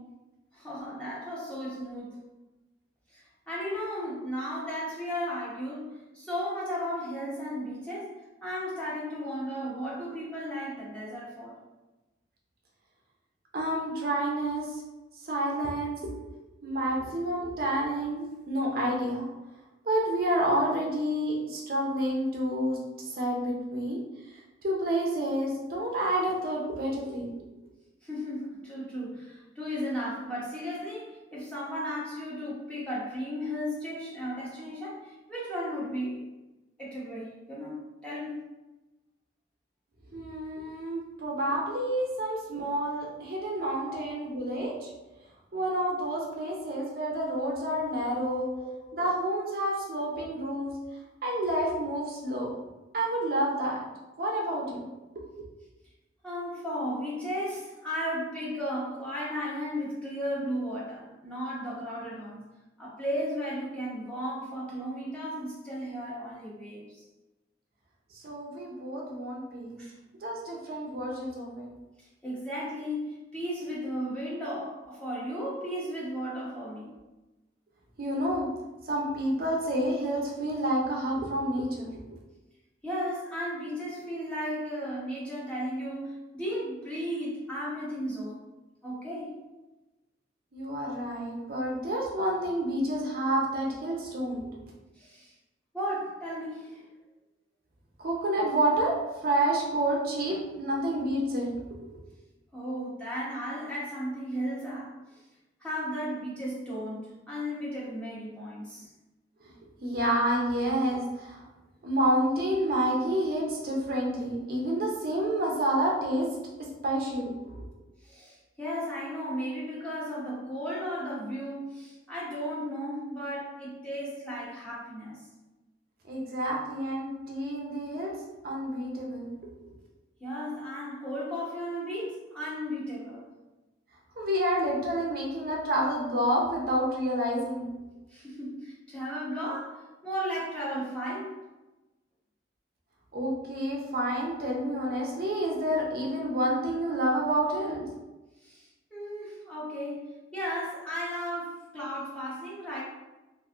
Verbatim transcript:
That was so smooth. And you know, now that we are argued so much about hills and beaches, I'm starting to wonder what do people like the desert for? Um, dryness, silence, maximum tanning, no idea. But we are already struggling to decide between two places. Don't add a third battlefield. True, true. Two is enough. But seriously, if someone asks you to pick a dream hill station, uh, destination, which one would be it to be? You know, tell me. Hmm, probably some small hidden mountain village. One of those places where the roads are narrow, the homes have sloping roofs, and life moves slow. I would love that. What about you? Um, for beaches, I would pick a quiet island with clear blue water, not the crowded ones. A place where you can walk for kilometers and still hear only waves. So, we both want peace, just different versions of it. Exactly. Peace with the wind o- for you, peace with water for me. You know, some people say hills feel like a hug from nature. Yes, and beaches feel like uh, nature telling you, deep breathe, everything's o- okay. You are right, but there's one thing beaches have that hills don't. What? Tell me. Coconut water, fresh, cold, cheap, nothing beats it. Oh, then I'll add something else. uh, Have that beaches don't. Unlimited Maggie points. Yeah, yes. Mountain Maggie hits differently. Even the same masala tastes special. Yes, I know. Maybe because of the cold or the view. I don't know, but it tastes like happiness. Exactly, and tea in the hills, unbeatable. Yes, and cold coffee on the beach, unbeatable. We are literally making a travel blog without realizing. Travel blog? More like travel fight. Okay, fine. Tell me honestly, is there even one thing you love about hills? Hmm, okay. Yes, I love clouds passing right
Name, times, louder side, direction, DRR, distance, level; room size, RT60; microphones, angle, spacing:
voice 1, 0.5-2.2 3.1-11.5 28.0-36.2 36.8-38.4 43.9-44.0 48.5-48.6 56.2-62.5 62.8-66.9 69.8-69.9 72.0-76.9 82.8-88.4 88.8-89.3 95.0-95.3 95.7-96.9 102.5-105.2 105.6-108.9 118.0-125.2 130.2-133.2 138.1-141.3 148.4-152.8, equal, 5° left, -7 dB, 0.8 m, -35 dB
voice 2, 13.5-14.8 15.2-16.2 16.6-19.3 19.8-22.8 23.0-24.0 24.3-27.3 27.6-27.7 40.1-44.9 45.5-48.5 48.9-50.7 51.2-52.6 52.9-53.9 54.2-54.9 55.2-55.3 68.1-69.8 70.2-71.7 78.0-78.5 78.8-82.0 90.5-94.6 98.0-98.9 99.2-101.5 101.8-102.0 109.8-111.4 111.8-116.3 116.6-117.7 126.1-128.1 128.4-129.3 134.2-137.7 143.1-147.9, right 1 dB, 55° right, -2 dB, 0.5 m, -29 dB
3.0 x 2.5 x 2.4 m, 1.1 s
head